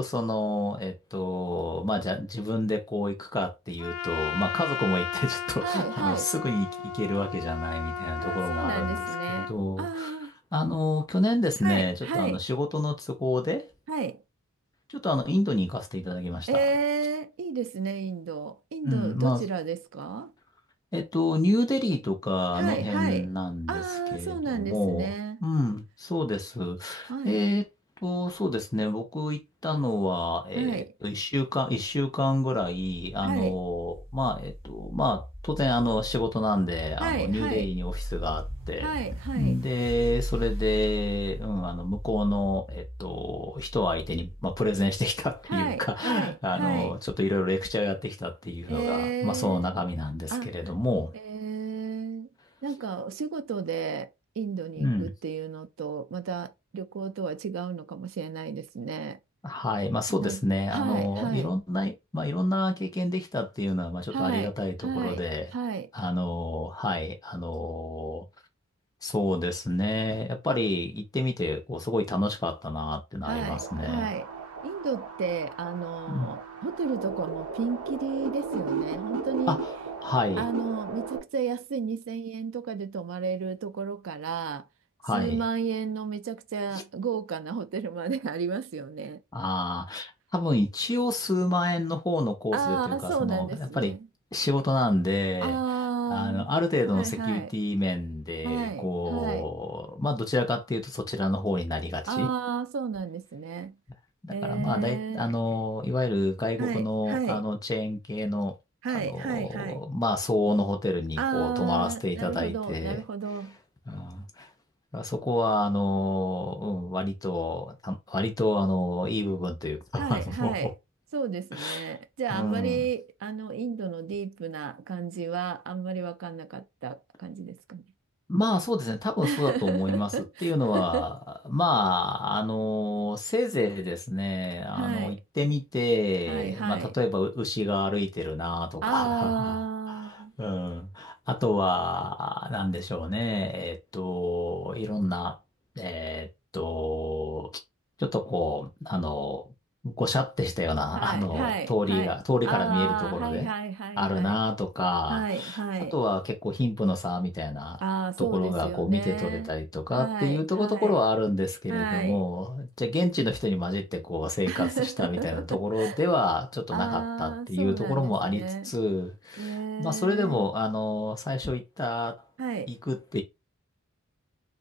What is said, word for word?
その、えっと、まあ、じゃあ自分でこう行くかっていうと、まあ、家族も行ってちょっと、はいあの、はい。すぐに行けるわけじゃないみたいなところもあそうなんでるんですけれすね。ど、ああの、去年ですあ、はね、い、ちょっとあの、はい、仕事の都合で、はい。ちょっとあの、インドに行かせていただきました。えー、いいですね、インド。インド、うん、どちまらですか？あ、えっと、ニューデリーとかあのはい、はい。辺なんですああ、けれどそうなんですも、ね。うん、そうです。はい、えっと、そうですね。僕行ったのは、はい、えっと、一週間、一週間ぐらい、あはい、の、まあ、えっと、まあ、当然、あの、仕事なんで、あの、はい、ニューデリーはい、にオフィスがあって、はい、はい、で、それで、うん、あの、向こうの、えっと、人相手に、まあ、プレゼンしてきたっていはい、うか、はい、あの、はい。ちょっといろいろレクチャーやってきたっていうのが、まあ、そのえー、中身なんですけあ、れども、えー、なんかお仕事でインドに行くっうん。ていうのと、また旅行とは違うのかもしれないですね。はい。まあそうでなん、すね。あはい、の、はい、いろんな、まあいろんな経験できたっていうのは、まあちょっとありがはい、たいところはい、で、はい、あの、はい。あの、そうですね。やっぱり行ってみて、こう、すごい楽しかったなってなりまはい、すね。はい。インドって、あうん。の、ホテルとかもピンキリですよね。本当に、あ、はい。あの、めちゃくちゃ安いにせんえんとかで泊まれるところから、数はい。万円のめちゃくちゃ豪華なホテルまでありますよね。ああ、多分一応数万円の方のコースでというああ、か、そうなんでその、やっぱりすね。仕事なんで、ああの、ある程度のはい、セキュリテはい、ィ面で、はい、はい。こう、まあどちらかっていうとそちらの方になりがち。ああ、そうなんですね。えだからまあ、だい、あー、の、いわゆる外はい、国の、はい、あの、チェーン系の、あはい、はい、はい。の、まあ、相応のホテルにこう、泊まらせああ、なていただいるほど、なるて、ほど。うん、そこは、あの、うん、割と、た割と、あの、いい部分というか、あはい、はい。の、そうですね。じゃあ、あんまうん、り、あの、インドのディープな感じは、あんまり分かんなかった感じですかね。まあそうですね。多分そうだと思いますっていうのは、まあ、あの、せいぜいですね、あの、行っはい、てみはい、て、まあ、はい。例えば牛が歩いてるなとか、ああ、うん。あとは、なんでしょうね。えっと、いろんな、えっと、ちょっとこう、あの、ごしゃってしたような、あはい、はの、い、通りが、はい。通りから見えるとああ、はい、ころではい、はい、あるはい。なとか、はい、はあとい。は結構貧富の差みたいなああ、ところそうですよがこう見て取れね。たりとかっていうはい、ところところはい、はあるんですけれどはい。も、じゃあ現地の人に混じってこう生活したみたいなところではちょっとなかったああ、っていうところそうなんでもありつすね。つ、えまあそれでえ、もあの最初行った、はい、行くって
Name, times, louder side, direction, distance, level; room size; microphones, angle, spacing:
voice 1, 0.0-9.0 9.5-10.1 10.5-13.7 15.0-16.5 18.8-19.4 20.9-25.1 25.4-27.6 28.0-30.7 31.0-38.9 39.4-51.1 54.8-55.1 59.4-65.5 65.9-68.2 69.0-74.1 76.1-76.3 79.5-79.6 80.0-80.4 85.0-85.4 89.3-93.9 94.3-95.6 96.1-102.3 104.2-108.6 108.9-113.0 113.9-114.5 114.9-120.7 121.5-121.9 122.3-122.9 128.3-130.1 130.4-131.2 131.5-139.6 140.0-145.4 145.8-146.3 146.5-147.5 148.0-149.4 149.8-153.5 154.0-155.6 155.9-157.8 158.2-172.1 172.7-173.2, left 1 dB, 15° left, 0.5 m, -28 dB
Trumpet, 3.8-9.6, left 8 dB, 75° left, 0.4 m, -34 dB
voice 2, 5.6-6.3 8.2-9.5 9.8-10.3 11.6-12.5 13.9-14.2 16.5-20.3 22.5-23.3 23.7-25.4 27.1-27.4 30.6-30.9 33.2-33.6 37.0-37.7 38.8-39.6 45.5-46.9 48.7-49.8 50.3-50.6 51.1-52.3 52.6-54.1 54.4-59.2 60.2-60.4 60.7-61.5 64.1-64.5 64.8-65.2 65.5-65.9 73.2-74.3 74.6-79.6 80.4-84.7 85.1-89.2 92.5-94.1 95.4-96.5 96.9-97.5 98.4-99.5 102.1-103.8 104.3-105.3 106.6-107.4 108.8-109.8 111.2-113.6 120.0-120.7 121.1-127.8 129.2-131.1 134.7-135.2 136.3-136.9 138.8-140.3 151.0-152.1 152.4-154.4 155.1-155.9 157.8-159.5 159.9-161.0 161.7-162.2 164.5-166.0 166.7-168.7 169.4-170.4 172.4-172.7, right 6 dB, 60° right, 0.4 m, -31 dB
sound 1, 32.6-45.8, equal, 30° right, 1.4 m, -38 dB
sound 2, 73.3-81.2, right 5 dB, 80° right, 0.8 m, -35 dB
2.6 x 2.4 x 3.8 m
head